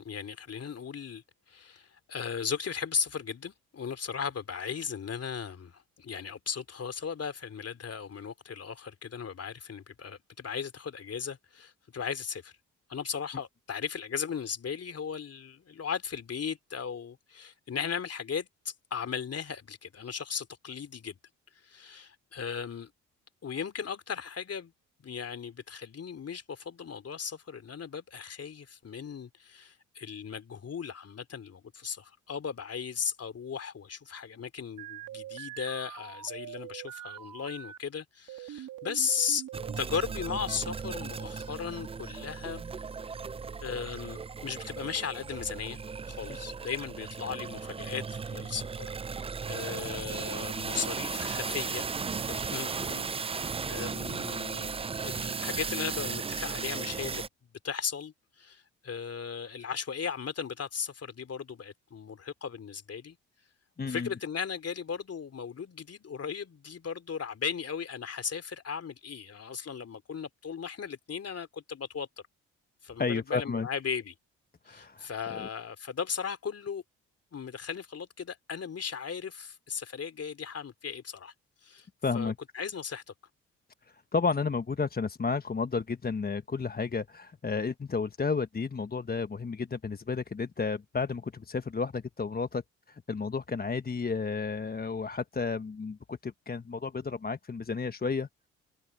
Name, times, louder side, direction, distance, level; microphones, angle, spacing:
voice 1, 0.0-12.5 12.9-21.2 21.5-22.9 23.4-24.7 25.0-39.4 39.8-42.6 43.6-45.8 46.1-48.9 49.2-51.9 52.2-57.3 57.6-63.2 63.8-72.1 72.8-74.1 74.7-76.8 77.3-81.3 81.6-81.9 82.1-83.1, left 6 dB, 45° left, 2.8 m, -37 dB
sound 1, 34.8-37.8 38.3-39.9, right 12 dB, 65° right, 2.2 m, -43 dB
sound 2, 39.5-57.3, right 5 dB, 15° right, 0.4 m, -36 dB
voice 2, 63.8-64.1 73.0-73.7 74.7-75.5 82.0-82.3 83.8-98.3, left 4 dB, 25° left, 1.1 m, -32 dB
hypercardioid pair, 50°, 34 cm